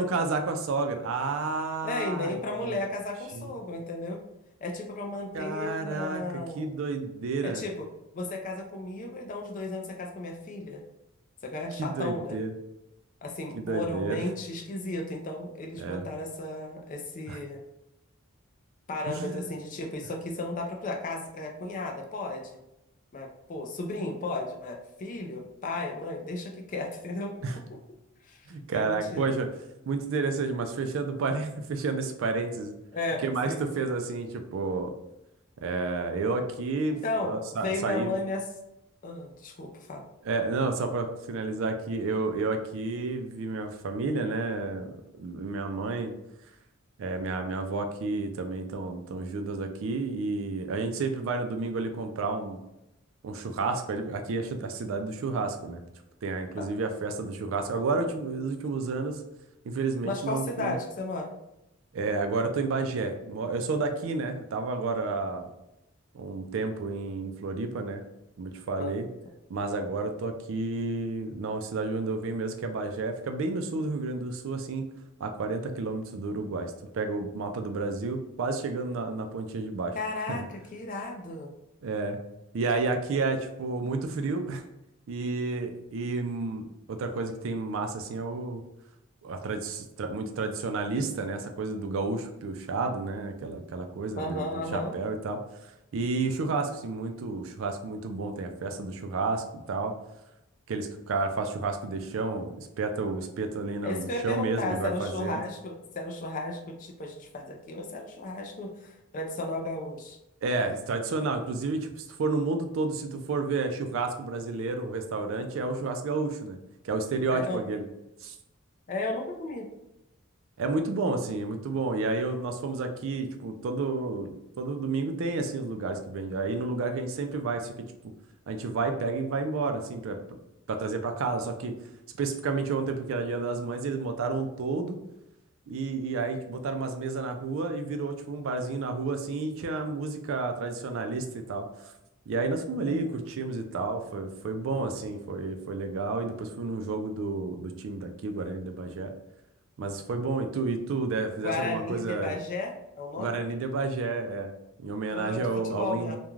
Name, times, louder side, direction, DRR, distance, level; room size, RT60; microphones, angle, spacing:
voice 1, 0.0-2.4 2.6-2.8 3.3-3.5 5.3-6.2 6.6-7.6 11.8-12.5 13.5-14.2 15.8-16.1 17.3-17.4 19.1-19.5 27.4-27.5 28.5-29.5 29.9-32.7 33.2-34.9 35.6-38.1 40.3-44.9 45.2-46.1 47.0-52.6 53.2-55.8 56.2-59.2 59.6-60.7 61.9-65.5 66.1-68.0 68.4-69.1 69.5-74.9 75.2-80.0 80.3-80.4 81.8-82.2 82.5-84.6 85.1-88.6 89.2-95.4 95.9-99.9 100.7-105.4 110.4-116.6 116.8-117.8 118.2-118.3 120.6-127.7 128.5-130.2 130.7-131.7 132.2-135.0 135.7-141.7 142.3-149.1 149.8-152.3 153.2-154.5 154.8-156.1, right 3 dB, 65° right, 5 dB, 0.3 m, -31 dB
voice 2, 1.8-4.2 4.6-6.7 7.4-7.9 8.1-10.8 11.4-12.4 13.2-17.6 18.9-22.6 23.1-27.8 28.2-29.3 32.9-33.9 36.9-38.4 39.0-40.0 56.6-56.7 60.0-61.3 68.8-68.9 79.9-81.5 94.2-95.0 103.8-110.2 117.3-117.6 118.9-119.7 142.8-143.0 151.4-153.4 155.1-155.4 155.7-156.2, left 2 dB, 40° left, 2 dB, 0.4 m, -34 dB
2.4 x 2.2 x 3.1 m, 0.89 s
head